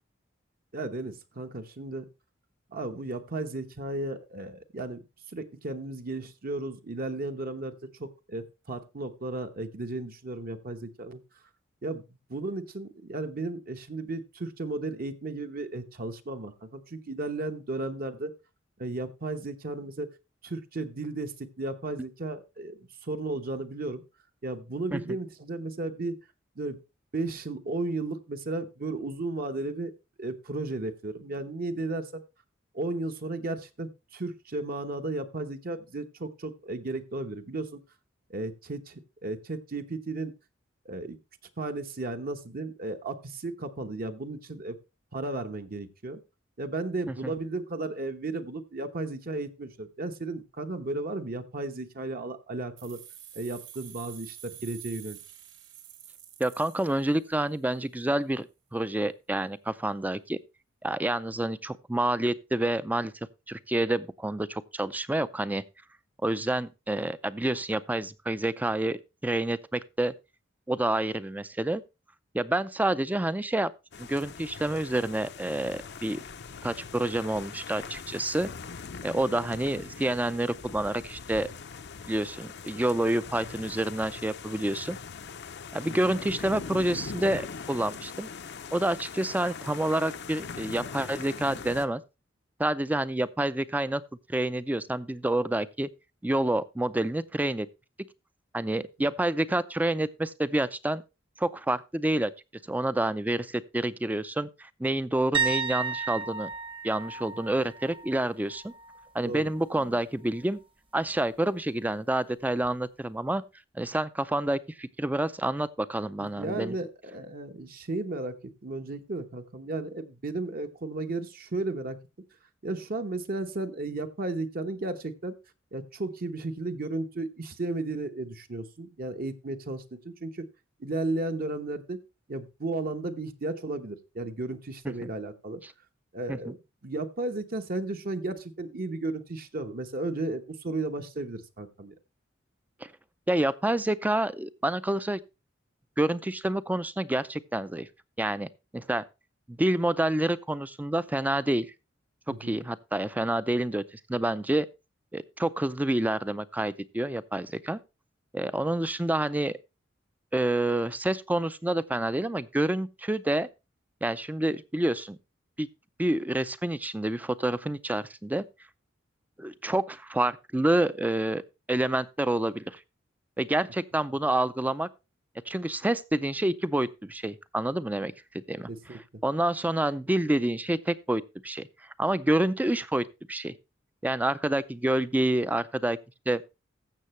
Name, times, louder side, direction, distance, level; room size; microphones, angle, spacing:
voice 1, 0.7-2.1 2.7-5.0 5.3-7.7 8.0-11.2 11.8-12.0 12.3-18.3 18.8-20.1 20.4-24.0 24.4-26.2 26.6-26.8 27.1-29.9 30.2-32.2 32.7-37.8 38.3-40.3 40.8-41.2 41.6-44.8 45.1-46.2 46.6-53.0 53.3-55.2 85.9-86.1 99.0-99.1 109.2-109.4 116.2-122.0 122.6-125.4 125.7-130.5 130.8-132.0 132.3-135.6 136.1-136.6 136.8-141.9 152.3-152.6 178.7-179.2, right 2 dB, 50° right, 1.0 m, -34 dB
sound 1, 52.8-57.6, right 12 dB, 70° right, 1.6 m, -48 dB
voice 2, 56.4-60.4 60.8-63.1 63.5-65.6 66.2-70.1 70.7-71.8 72.3-73.7 74.0-76.2 76.6-78.5 79.0-81.5 82.1-85.0 85.7-88.3 88.7-92.0 92.6-94.0 94.3-95.9 96.2-97.7 98.5-101.0 101.4-102.3 102.7-106.5 106.8-108.7 109.1-110.6 110.9-113.4 113.7-116.7 134.8-135.1 135.6-135.7 136.3-136.5 142.8-142.9 143.3-145.2 146.0-147.9 148.2-148.5 148.7-149.0 149.5-151.7 152.3-153.8 154.1-154.7 155.1-157.8 158.3-159.5 160.3-163.5 164.0-165.2 165.6-165.7 166.0-168.4 169.4-171.4 171.7-172.8 173.4-174.9 175.5-181.7 182.0-183.6 184.0-186.0 186.3-186.4, right 1 dB, 10° right, 0.4 m, -28 dB
sound 2, 73.9-91.9, left 5 dB, 60° left, 0.7 m, -41 dB
sound 3, 105.3-109.1 109.4-109.8 112.6-112.7, right 6 dB, 25° right, 1.0 m, -33 dB
15.0 x 6.7 x 3.2 m
head